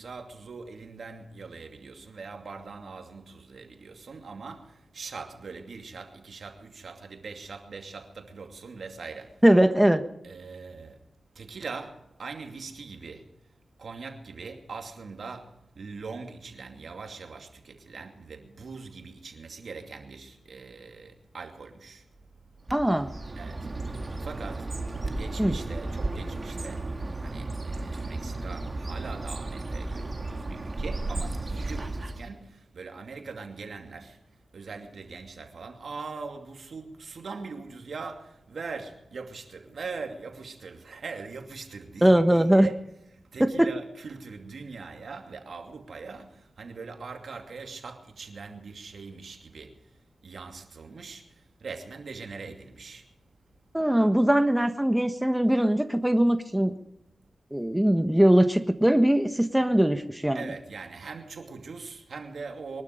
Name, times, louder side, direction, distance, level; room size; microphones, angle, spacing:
voice 1, 0.0-9.4 10.2-11.0 11.3-13.5 13.8-22.1 23.4-42.8 43.3-53.1 60.3-62.8, right 4 dB, 75° right, 2.5 m, -41 dB
voice 2, 9.4-10.0 22.7-23.1 25.4-25.5 42.0-42.7 43.6-43.7 53.7-56.8 57.5-60.5, right 1 dB, 10° right, 1.3 m, -21 dB
Bird, 22.6-32.4, right 2 dB, 40° right, 2.1 m, -34 dB
23.0 x 12.0 x 5.1 m
cardioid pair, 60°, 0 cm